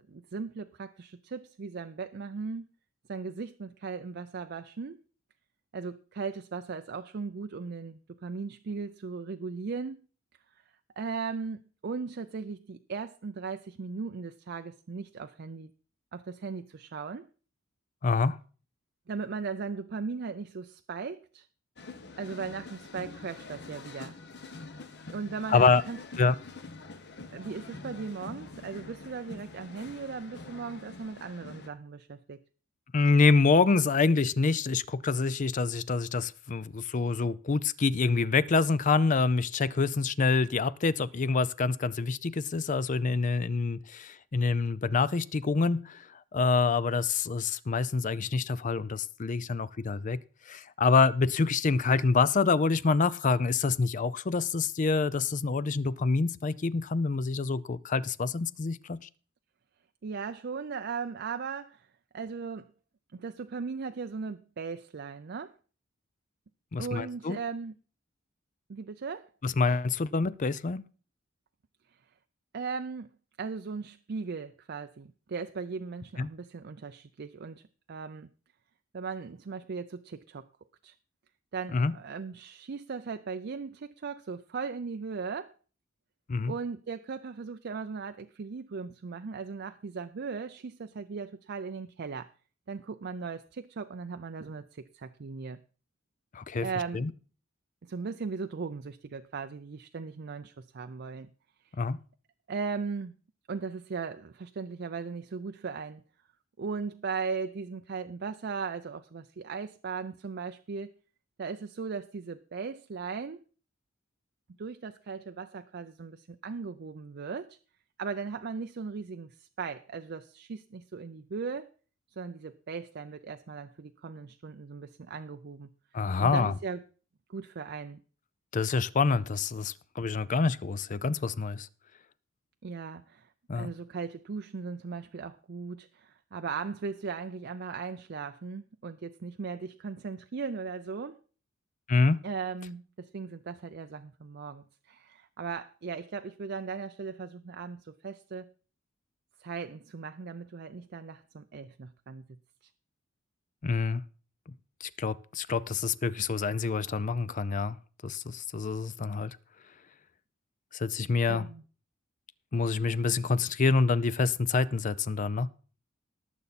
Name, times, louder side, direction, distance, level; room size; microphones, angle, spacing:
voice 1, 0.1-2.7 3.1-5.0 5.7-10.0 11.0-15.7 16.1-17.3 19.1-21.5 22.2-24.2 25.1-26.0 27.3-32.4 60.0-61.9 62.1-62.7 63.1-65.5 66.8-67.7 68.7-69.3 72.5-73.1 73.4-77.6 77.9-78.3 78.9-80.5 80.8-80.9 81.5-85.5 86.5-92.3 92.7-95.6 96.6-97.1 97.8-101.3 102.5-103.1 103.5-106.0 106.6-110.9 111.4-113.4 114.6-117.6 118.0-121.7 122.1-125.7 126.2-126.8 127.3-128.0 132.6-141.2 142.2-148.5 149.4-152.2 161.3-161.6, right 5 dB, 55° right, 0.5 m, -38 dB
voice 2, 18.0-18.4 25.5-25.8 26.2-26.4 32.9-50.2 50.5-59.0 66.7-67.4 69.4-70.8 76.2-76.3 81.7-81.9 86.3-86.5 96.3-96.7 96.9-97.1 101.8-102.0 125.9-126.5 128.5-131.7 133.5-133.7 141.9-142.2 153.6-154.0 154.8-157.8 158.0-159.4 160.7-161.5 162.5-165.5, left 4 dB, 40° left, 0.5 m, -26 dB
sound 1, 21.8-31.7, left 3 dB, 60° left, 1.0 m, -45 dB
18.5 x 7.0 x 4.1 m
head